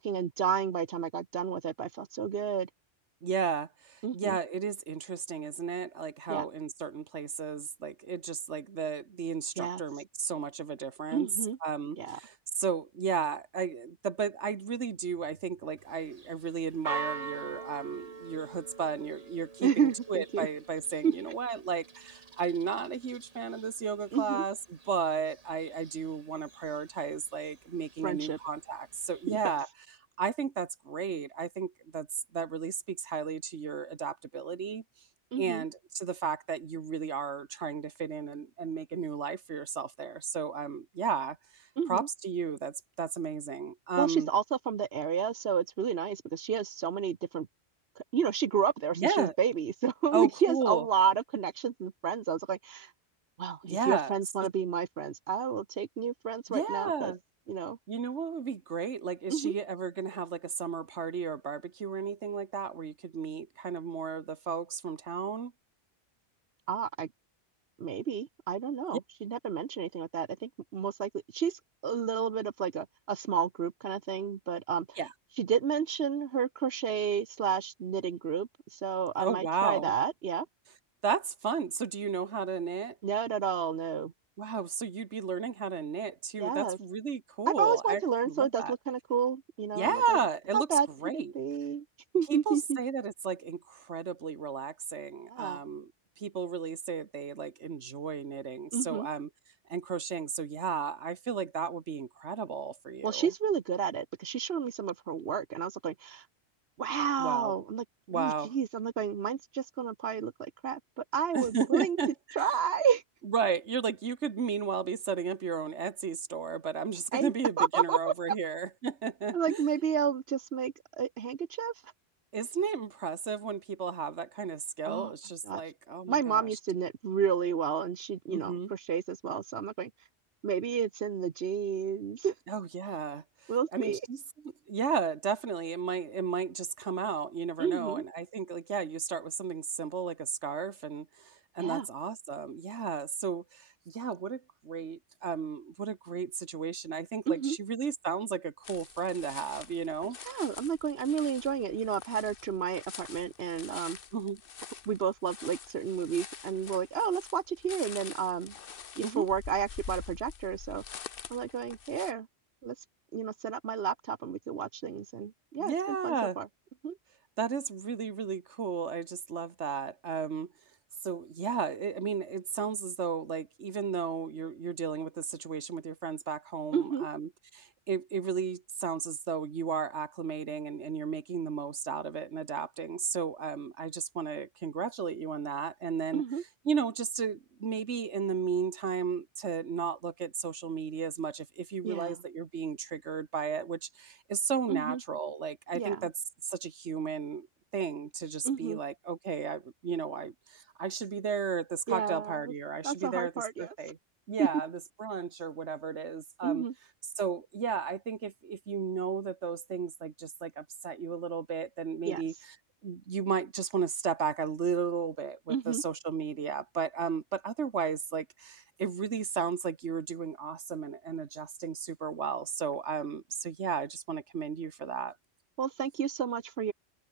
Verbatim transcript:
and dying by the time I got done with it, but I felt so good. Yeah. Mhm. Yeah, it is interesting, isn't it? Like Yeah. how in certain places, like it just like the the instructor Yes. makes so much of a difference. Mhm. Um, Yeah. so yeah, I the but I really do. I think like I I really admire your um your chutzpah and your your keeping to it Thank you. by by saying, you know what, like I'm not a huge fan of this yoga Mhm. class, but I I do want to prioritize like making a new Friendship. contact. So yeah, Yes. I think that's great. I think that's that really speaks highly to your adaptability Mhm. and to the fact that you really are trying to fit in and, and make a new life for yourself there. So um yeah, Mhm. props to you. That's that's amazing. Well, she's Um also from the area, so it's really nice because she has so many different c you know, she grew up there since she was yeah. a baby, so, Oh, like, she has a cool. lot of connections and friends. I was like, "Well, if your Yeah. friends So wanna be my friends, I will take new friends right now yeah. because you know." You know what would be great? Like, is Mhm. she ever gonna have like a summer party or a barbecue or anything like that where you could meet kind of more of the folks from town? Ah, I maybe, I don't know. She never mentioned anything like that. I think m most likely she's a little bit of, like, a a small group kinda thing, but, um, Yeah. she did mention her crochet/knitting slash knitting group, so I Oh, might try wow. that, yeah. That's fun. So do you know how to knit? Not at all, no. Wow, so you'd be learning how to knit too. That's Yes. really I've always cool. I wanted to learn, actually so it love does that. look kinda cool, you know, I'm like going, Yeah, it "How looks bad could it great. be?" People say that it's, like, incredibly relaxing. Yeah. Um, people really say that they, like, enjoy knitting, so, Mhm. um and crocheting, so yeah, I feel like that would be incredible for Well, you. she's really good at it because she showed me some of her work, and I was like going, Wow. "Wow!" I'm like, "Oh, Wow. geez." I'm like going, "Mine's just gonna probably look like crap, but I was willing to try." Right, you're like, "You could meanwhile be setting up your own Etsy store, but I'm just I gonna be a know. beginner over here." I'm like, "Maybe I'll just make a handkerchief?" Isn't it impressive when people have that kind of skill? Oh It's my just gosh. like, "Oh my My mom gosh." used to knit really well, and she, you know, Mhm. crochets as well, so I'm like going, "Maybe it's in the genes." Oh, yeah. We'll I mean, see. she's yeah, definitely. It might it might just come out, you never know, Mhm. and I think, like, yeah, you start with something simple like a scarf and and Yeah. that's awesome. Yeah, so, yeah, what a great, um, what a great situation. I think, like, Mhm. she really sounds like a cool friend to have, you know? Yeah, I'm like going, I'm really enjoying it. You know, I've had her to my apartment, and, um, Mhm, we both love, like, certain movies, and we're like, "Oh, let's watch it here," and then, um, you know, mhm. for work, I actually bought a projector, so I'm like going, "Here, let's, you know, set up my laptop and we could watch things," and yeah, it's been fun so Yeah. far. Mhm. That is really, really cool. I just love that. Um, so yeah, it, I mean, it sounds as though like even though you're you're dealing with the situation with your friends back home, Mhm. um, it it really sounds as though you are acclimating and, and you're making the most out of it and adapting. So um, I just want to congratulate you on that. And then, Mhm. you know, just to maybe in the meantime to not look at social media as much if if you realize Yeah. that you're being triggered by it, which is so Mhm. natural. Like, I think Yeah. that's such a human thing to just be Mhm. like, "Okay, I you know, I I should be there at this cocktail Yeah. party, or I should That's be the there hard at this part, yes. birthday." Yeah, this brunch or whatever it is. Um, Mhm. so yeah, I think if if you know that those things like just like upset you a little bit, then maybe Yes. you might just want to step back a little bit with the Mhm. social media. But um, but otherwise, like it really sounds like you're doing awesome and, and adjusting super well. So um, so yeah, I just want to commend you for that. Well, thank you so much for your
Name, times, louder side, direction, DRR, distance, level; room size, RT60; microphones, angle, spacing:
voice 1, 0.0-2.7 4.0-4.4 6.3-6.5 9.6-9.8 11.1-11.6 12.0-12.2 19.6-20.5 21.0-21.1 24.1-24.4 28.0-28.4 29.3-29.4 35.3-35.6 41.8-42.1 44.0-47.5 48.0-52.9 53.4-57.1 57.5-57.8 59.3-59.5 66.7-67.1 67.8-71.5 71.8-75.0 75.4-80.5 83.0-84.1 86.4-86.8 87.5-90.2 90.5-90.9 91.1-91.8 92.1-92.8 95.3-95.6 98.7-99.1 103.0-106.2 106.8-107.8 108.1-112.0 112.4-113.0 117.1-118.1 119.3-121.7 124.9-125.1 125.4-125.6 126.1-129.9 130.4-132.3 133.5-134.0 137.6-138.0 141.6-141.9 147.3-147.6 150.2-154.0 154.9-158.5 159.0-160.8 161.3-162.3 162.6-162.7 163.1-166.5 166.8-167.0 176.7-177.1 186.1-186.4 191.8-192.2 194.7-195.0 195.7-196.0 198.4-198.8 201.9-202.4 202.8-203.7 204.4-204.5 206.4-206.7 212.0-212.2 215.5-215.8 225.6-226.7, right 8 dB, 65° right, 1.1 m, -31 dB
voice 2, 3.2-11.3 11.6-29.7 30.2-32.1 32.3-34.8 35.4-41.4 41.9-44.3 48.9-49.3 50.1-50.9 53.6-54.1 56.5-57.2 57.9-65.5 75.0-75.1 79.2-79.9 81.0-83.0 84.4-88.7 89.7-90.7 91.0-91.3 92.3-95.9 96.2-99.3 99.7-103.3 107.2-107.5 108.1-108.5 111.3-112.4 113.2-119.6 122.3-126.5 128.3-128.7 132.5-133.2 133.7-150.2 154.1-154.4 159.0-159.3 165.6-166.4 167.4-170.5 171.0-186.2 186.6-196.1 196.5-197.5 197.7-203.3 203.6-204.0 204.3-206.6 207.2-212.3 212.8-225.1, right 7 dB, 90° right, 1.6 m, -34 dB
Church bell, 15.8-29.6, right 4 dB, 35° right, 1.1 m, -45 dB
sound 1, 148.6-162.1, left 7 dB, 55° left, 1.2 m, -46 dB
open air
omnidirectional pair, 1.1 m